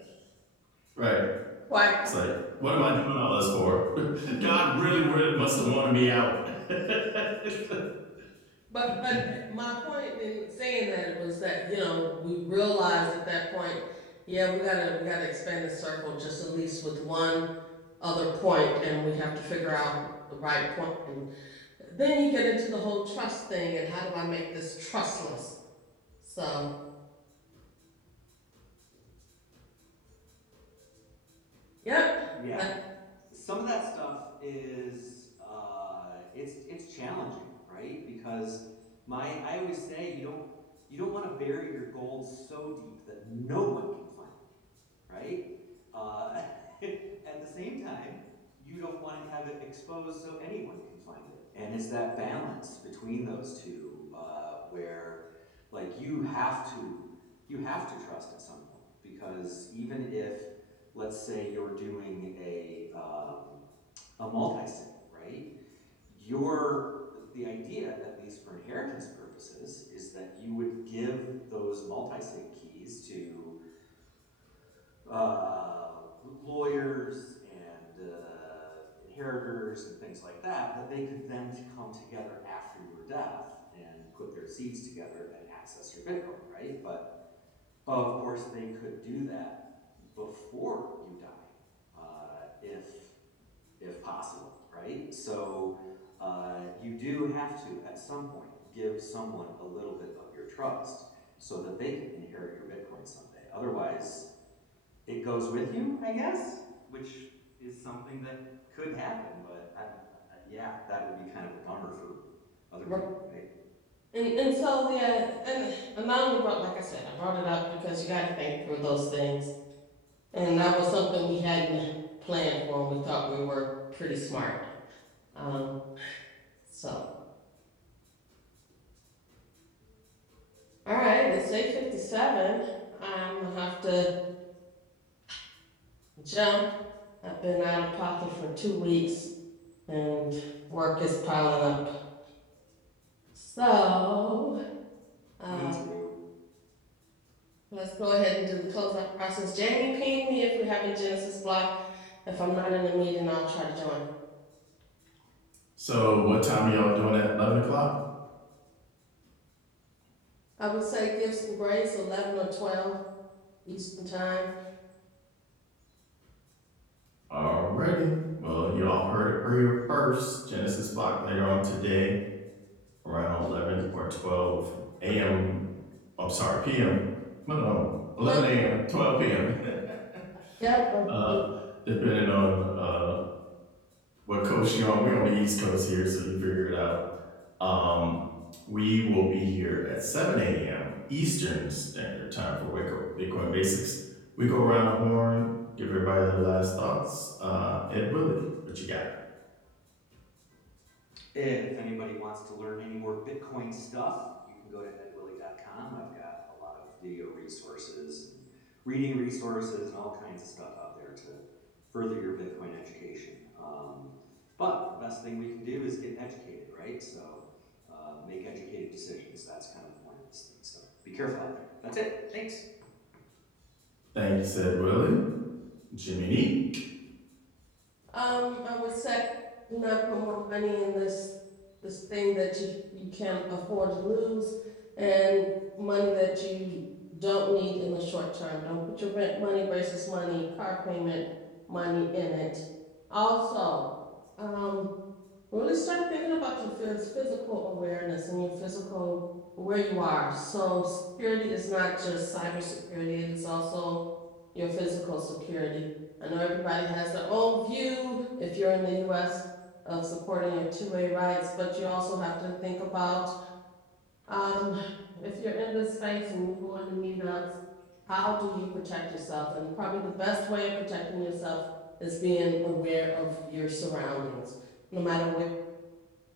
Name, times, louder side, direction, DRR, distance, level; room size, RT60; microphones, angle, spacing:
voice 1, 1.7-2.1 8.7-17.4 18.0-19.9 20.3-25.5 26.4-26.6 31.9-32.6 112.8-113.0 114.1-119.4 120.3-121.9 122.2-123.6 123.9-124.5 125.4-126.2 126.7-127.0 130.9-134.1 136.2-136.7 137.2-139.3 139.9-142.0 143.3-144.7 145.4-145.7 147.7-154.0 160.6-163.0 163.7-164.5 178.2-178.4 180.6-181.4 228.1-229.2 229.7-231.3 231.8-234.5 235.0-235.5 235.8-236.8 237.1-241.2 241.7-242.6 243.1-243.8 244.4-244.9 245.5-249.2 249.6-254.0 254.5-255.8 256.2-259.4 259.9-263.2 264.3-264.9 265.1-267.4 268.1-271.6 272.0-274.4 274.9-275.4, equal, ahead, -11 dB, 0.5 m, -30 dB
voice 2, 2.6-7.8 9.1-9.2 9.8-9.9 155.8-157.9 167.3-168.1 168.4-172.1 173.0-174.7 175.0-175.6 176.2-177.0 177.5-177.9 178.2-180.6 181.1-181.4 181.9-183.2 184.3-187.0 187.6-188.2 188.7-193.9 194.4-195.5 195.8-198.4 198.7-199.0 224.1-225.2 225.9-226.5, equal, 30° right, -7 dB, 0.8 m, -27 dB
voice 3, 33.3-38.6 39.1-40.4 40.9-44.3 45.1-45.4 45.9-46.9 47.2-48.2 48.6-55.2 55.7-57.1 57.5-58.8 59.0-60.4 60.9-63.6 64.2-65.4 66.1-66.8 67.1-73.5 75.0-83.4 83.7-87.0 87.9-89.5 90.0-91.4 91.9-93.1 93.8-95.7 96.2-100.9 101.4-104.2 105.1-106.6 106.9-107.3 107.6-108.4 108.7-112.1 112.7-112.9 113.2-113.4 145.5-146.1 173.4-173.5 201.3-208.4 208.8-211.4 211.9-214.1 214.6-217.4 217.9-222.6, equal, 50° left, -1 dB, 0.5 m, -38 dB
3.0 x 2.1 x 2.5 m, 1.2 s
head